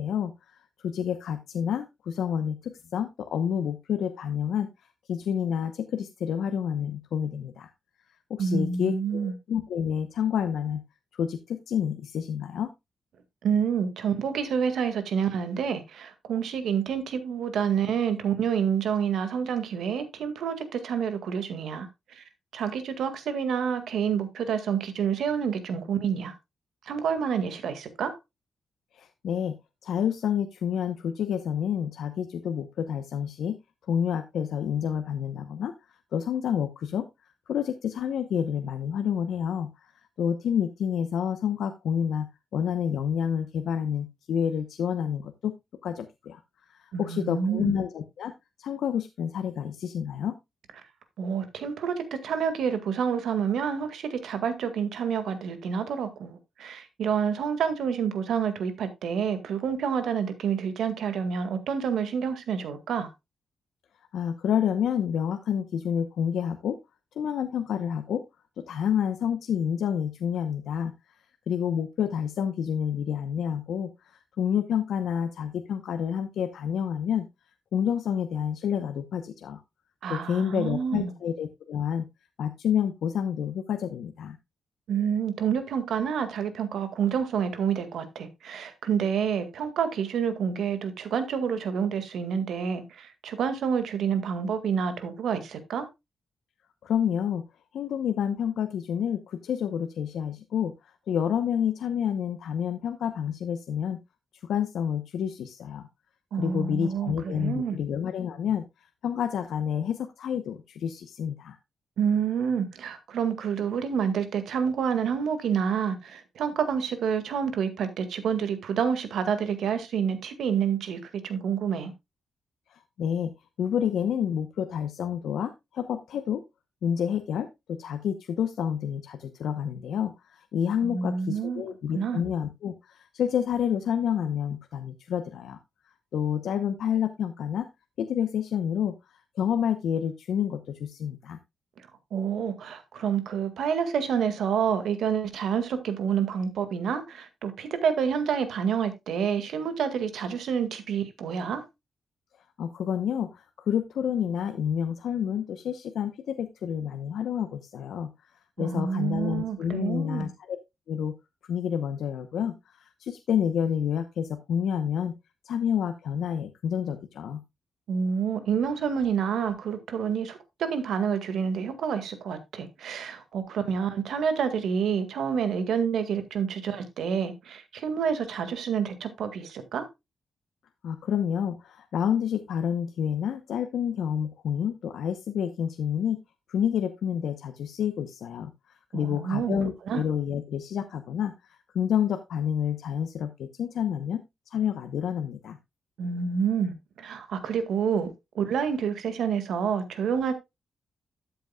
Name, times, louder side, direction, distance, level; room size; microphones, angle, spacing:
voice 1, 0.0-4.7 5.1-7.7 8.3-10.8 11.1-12.7 28.9-29.6 29.8-33.6 33.9-37.1 37.5-39.9 40.2-45.5 45.8-46.4 46.7-48.3 48.6-50.4 64.1-66.8 67.2-68.2 68.6-70.9 71.5-77.2 77.7-79.6 80.1-82.1 82.4-84.4 96.8-97.4 97.7-104.0 104.4-105.9 106.4-108.6 109.0-111.6 122.7-123.3 123.6-126.4 126.8-135.6 136.1-137.7 138.0-138.9 139.4-141.4 152.6-158.1 158.6-160.6 160.9-161.2 161.5-165.1 165.4-167.4 180.8-186.2 186.5-194.2 194.5-195.6, left 8 dB, 90° left, 0.8 m, -29 dB
voice 2, 8.4-9.3 13.4-22.2 22.5-26.4 26.9-28.1 46.9-47.7 51.2-63.1 80.0-81.1 84.9-95.9 106.3-107.8 112.0-121.9 130.8-131.6 131.9-132.2 142.1-151.6 158.6-160.3 167.9-179.9 188.9-189.6 189.9-190.0 196.0-200.3, right 7 dB, 90° right, 1.9 m, -28 dB
12.5 x 8.0 x 2.3 m
wide cardioid pair, 170°, 0 cm